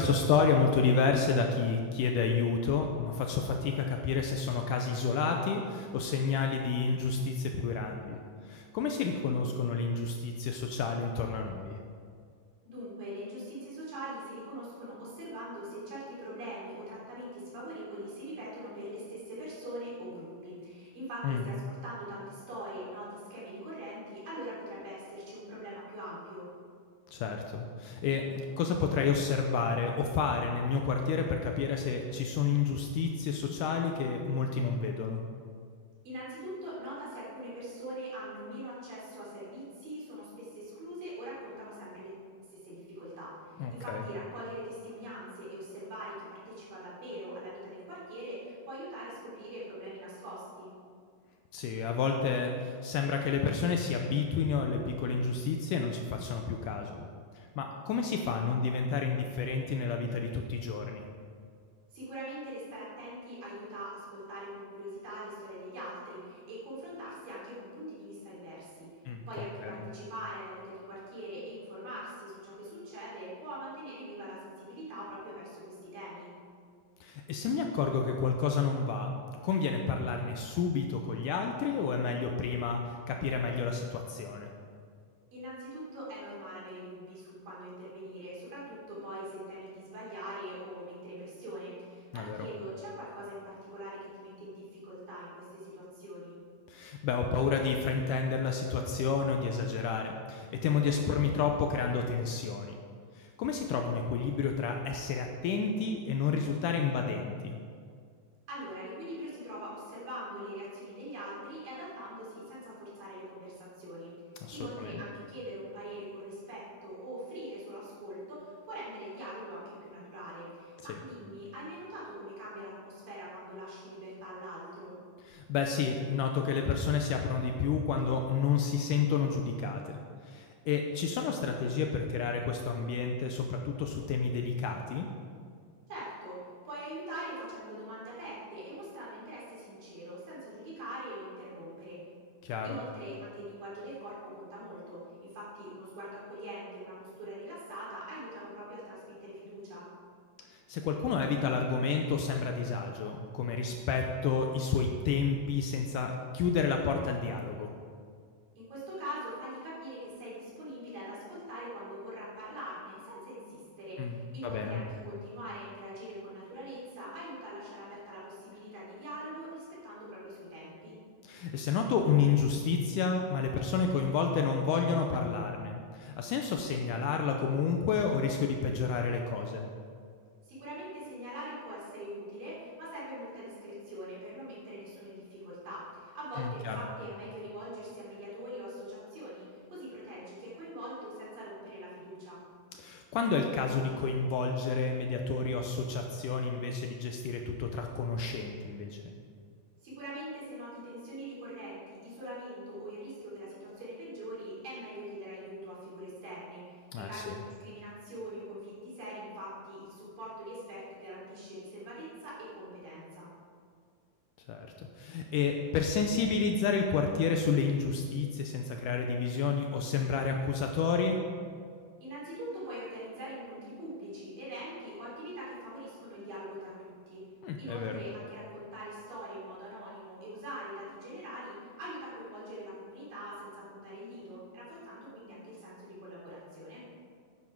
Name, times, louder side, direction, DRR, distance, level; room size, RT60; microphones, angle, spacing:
voice 1, 0.0-8.2 8.4-11.8 21.2-21.4 27.1-35.2 43.6-44.0 51.5-57.1 57.6-61.1 69.1-69.2 69.6-69.9 77.0-79.1 79.4-84.5 92.1-92.5 96.7-102.7 103.2-107.6 114.4-115.0 120.9-121.0 125.3-129.9 130.2-135.1 142.4-142.8 150.5-157.7 164.0-164.8 171.2-179.7 186.4-186.8 192.8-199.1 206.9-207.3 214.5-221.2 227.4-228.0, left 5 dB, 80° left, 3 dB, 2.1 m, -30 dB
voice 2, 12.7-26.5 36.0-42.2 42.5-50.7 61.9-76.3 85.3-96.4 108.5-114.1 114.5-125.0 135.9-136.4 136.6-142.0 142.6-149.9 158.6-170.9 180.4-192.4 199.8-213.3 222.0-227.2 227.6-236.8, equal, 85° right, -6 dB, 5.1 m, -43 dB
9.6 x 9.5 x 4.6 m, 2.1 s
omnidirectional pair, 3.9 m